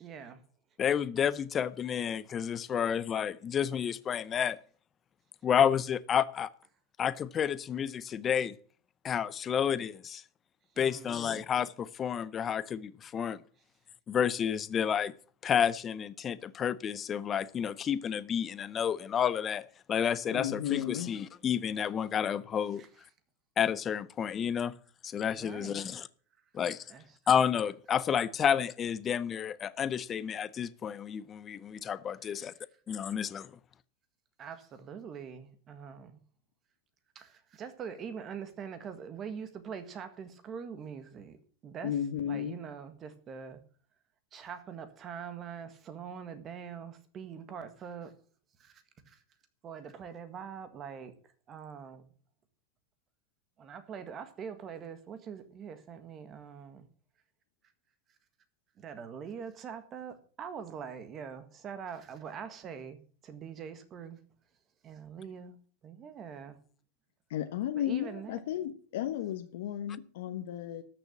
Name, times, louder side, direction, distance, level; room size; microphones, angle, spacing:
voice 1, 0.0-0.4 10.8-11.4 20.3-20.5 22.8-22.9 25.3-25.8 26.9-27.0 34.4-36.2 37.2-41.4 41.6-41.9 42.2-43.6 44.3-48.1 48.6-49.2 49.6-51.1 51.5-52.1 53.6-56.9 58.8-63.0 63.2-64.2 64.8-65.5 65.8-66.6 67.7-68.4, right 7 dB, 25° right, 1.6 m, -43 dB
voice 2, 0.8-4.6 5.4-6.5 7.0-8.5 9.0-10.2 10.8-13.4 14.1-15.1 15.4-22.8 23.6-24.7 25.0-26.1 26.5-26.8 27.3-32.5 32.9-33.5, left 8 dB, 20° left, 0.6 m, -30 dB
voice 3, 20.3-21.1 41.8-42.6 67.3-70.8, left 10 dB, 75° left, 1.2 m, -34 dB
13.0 x 6.9 x 7.3 m
supercardioid pair, 165°, 0 cm